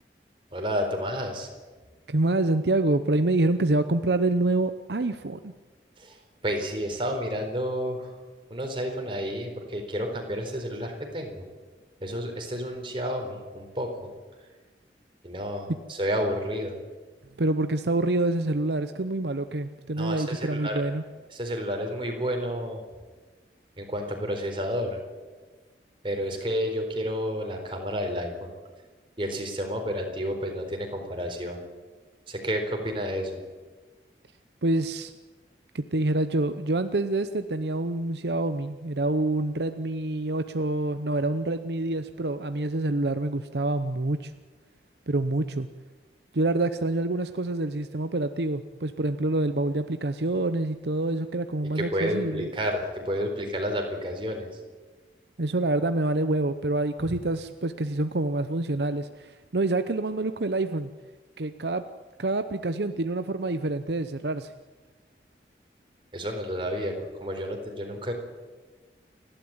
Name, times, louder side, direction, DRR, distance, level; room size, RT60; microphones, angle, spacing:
voice 1, 0.5-1.5 6.0-8.1 8.5-11.5 12.0-14.1 15.2-16.8 20.0-20.9 21.3-22.8 23.8-25.0 26.0-28.5 29.2-31.6 32.3-33.4 51.8-54.5 57.0-57.2 66.1-68.1, equal, 30° right, 3 dB, 4.2 m, -31 dB
voice 2, 2.1-5.5 17.4-21.0 34.6-35.1 35.7-44.3 45.1-45.7 46.3-52.5 55.4-60.9 61.4-61.9 62.2-64.5, right 2 dB, 75° right, 10 dB, 0.8 m, -27 dB
30.0 x 12.5 x 8.9 m, 1.3 s
head